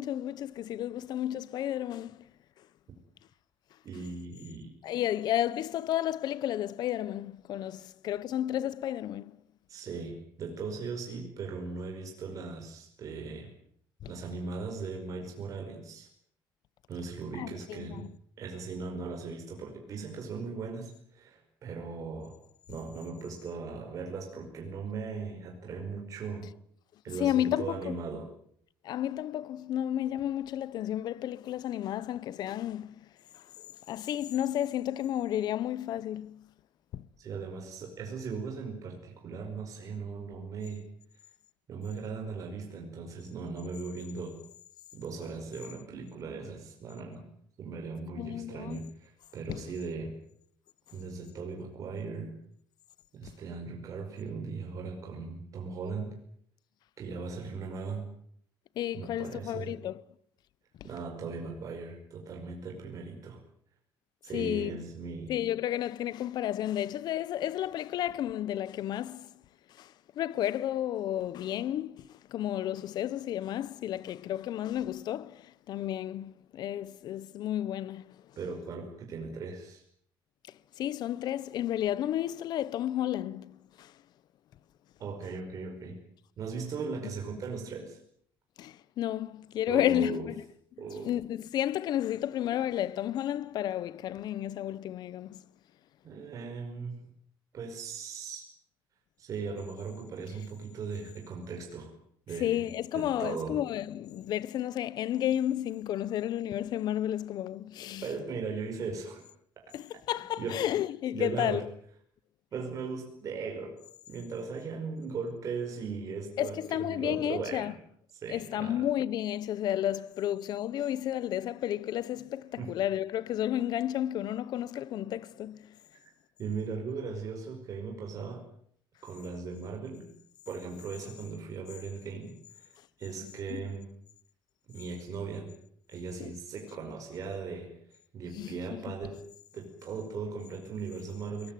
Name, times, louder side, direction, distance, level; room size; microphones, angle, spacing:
voice 1, 0.0-2.3 4.8-9.4 14.0-14.1 17.3-18.1 27.2-28.0 28.8-33.1 33.3-33.5 33.9-36.5 36.9-37.0 48.2-48.9 49.5-49.7 53.2-53.4 58.8-60.0 64.3-64.8 65.3-69.3 69.7-78.2 80.8-83.9 87.0-87.1 88.6-90.3 91.0-95.4 102.4-108.1 109.7-111.7 116.4-117.7 118.3-125.8 133.5-133.6 136.2-136.3 138.3-138.9, left 12 dB, 55° left, 0.9 m, -32 dB
voice 2, 3.8-4.7 9.7-13.5 14.1-16.1 16.9-18.1 18.4-22.3 22.7-26.5 27.0-28.3 37.2-40.8 41.7-44.4 44.9-47.2 47.6-50.1 50.9-52.4 53.1-56.2 57.0-58.1 58.9-59.7 60.8-63.4 64.2-65.3 78.3-79.8 85.0-86.0 86.4-88.0 89.7-90.3 90.8-91.1 96.0-97.1 97.5-98.4 99.2-101.9 102.3-102.6 102.9-103.6 108.0-109.2 109.6-109.7 110.4-110.6 111.1-111.6 112.5-113.7 114.1-117.7 118.2-118.8 122.6-122.7 126.0-126.1 126.4-128.4 129.0-130.1 130.4-133.9 134.7-135.5 135.9-137.7 138.1-139.2 139.5-141.5, right 4 dB, 40° right, 5.3 m, -38 dB
23.5 x 19.5 x 9.3 m
cardioid pair, 155°, 8 cm